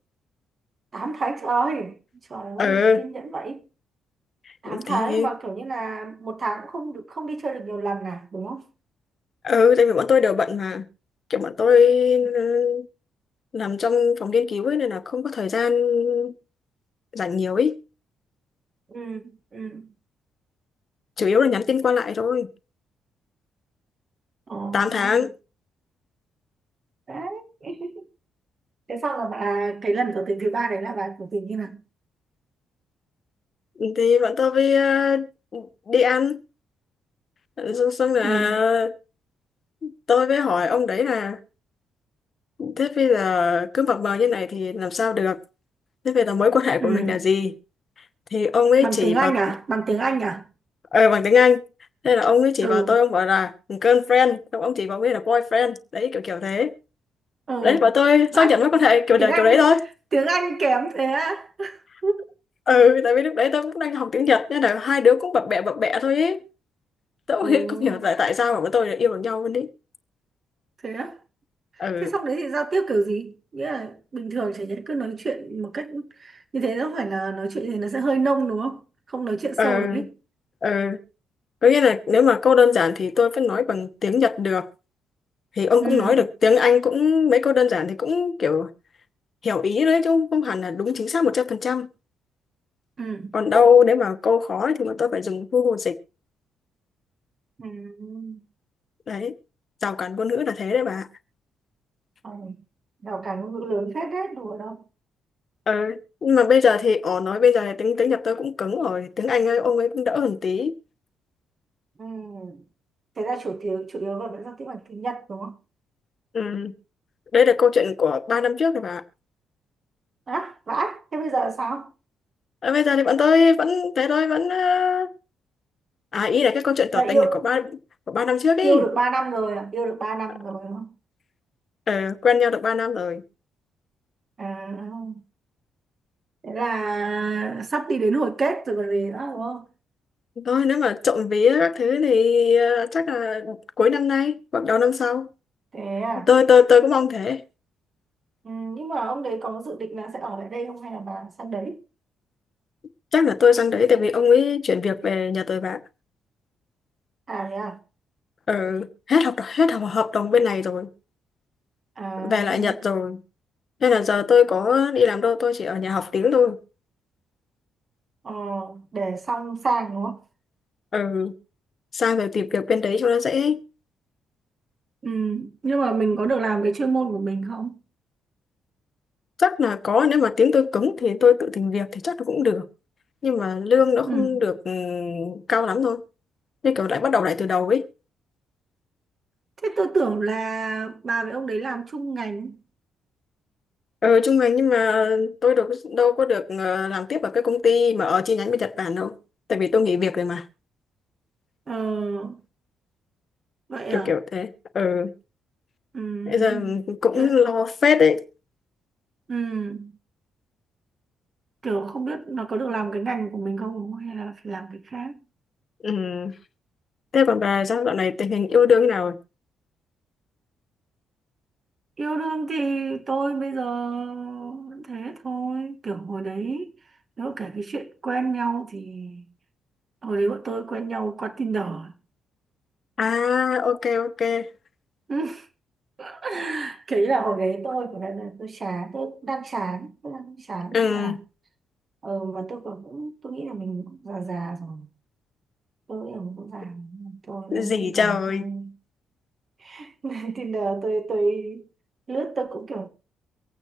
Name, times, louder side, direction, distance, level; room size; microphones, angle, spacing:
voice 1, 0.9-2.0 2.3-3.6 4.6-8.6 18.9-19.2 19.5-19.9 24.5-25.3 27.1-28.1 28.9-31.8 38.2-38.6 46.8-47.2 48.8-50.5 52.6-53.0 57.5-57.8 58.3-58.6 59.2-59.6 60.1-62.3 67.4-68.0 70.8-71.2 72.0-78.8 79.1-80.1 85.8-86.2 93.0-93.3 97.6-98.4 102.2-102.6 103.0-104.8 112.0-112.6 113.2-115.5 120.3-121.9 126.9-127.4 128.6-130.9 134.4-135.2 136.4-139.7 145.7-146.3 148.4-151.8 157.3-157.8 162.0-162.8 168.2-170.2 175.0-177.8 184.1-184.4 189.6-192.6 201.7-202.4 203.7-204.1 205.9-206.8 207.2-207.3 209.3-209.9 211.6-215.2 222.0-226.7 227.2-229.2 230.0-231.9 235.1-235.5 236.0-241.2 242.0-244.9 245.9-248.7 249.6-251.6 252.1-252.9, right 3 dB, 40° right, 1.9 m, -28 dB
voice 2, 2.6-3.0 4.7-5.3 9.4-10.8 11.3-12.9 13.5-16.3 17.1-17.8 21.2-22.5 24.7-25.3 33.8-35.3 35.5-36.4 37.6-38.9 39.8-41.4 42.6-45.4 46.0-47.5 48.3-49.3 50.9-51.6 52.0-56.7 57.6-59.8 62.7-66.4 67.3-69.7 71.8-72.1 79.6-80.0 80.6-81.0 81.6-84.7 85.6-88.7 89.4-91.9 93.3-96.0 99.1-99.3 99.8-101.1 105.7-110.7 116.3-116.7 117.3-119.0 122.6-125.1 126.1-127.6 128.1-128.8 131.9-133.2 140.4-145.3 146.3-147.4 153.1-155.8 158.5-160.9 162.2-163.2 163.8-166.6 170.9-171.3 171.9-173.6 179.4-182.7 183.2-186.0 186.6-187.8 194.0-199.1 199.5-200.4 203.9-204.5 204.7-205.1 206.3-208.2 215.8-216.3 217.1-219.1 233.0-234.5 240.7-241.2 247.5-248.5, left 6 dB, 45° left, 1.2 m, -20 dB
24.5 x 8.9 x 3.2 m
cardioid pair, 90°, 0 cm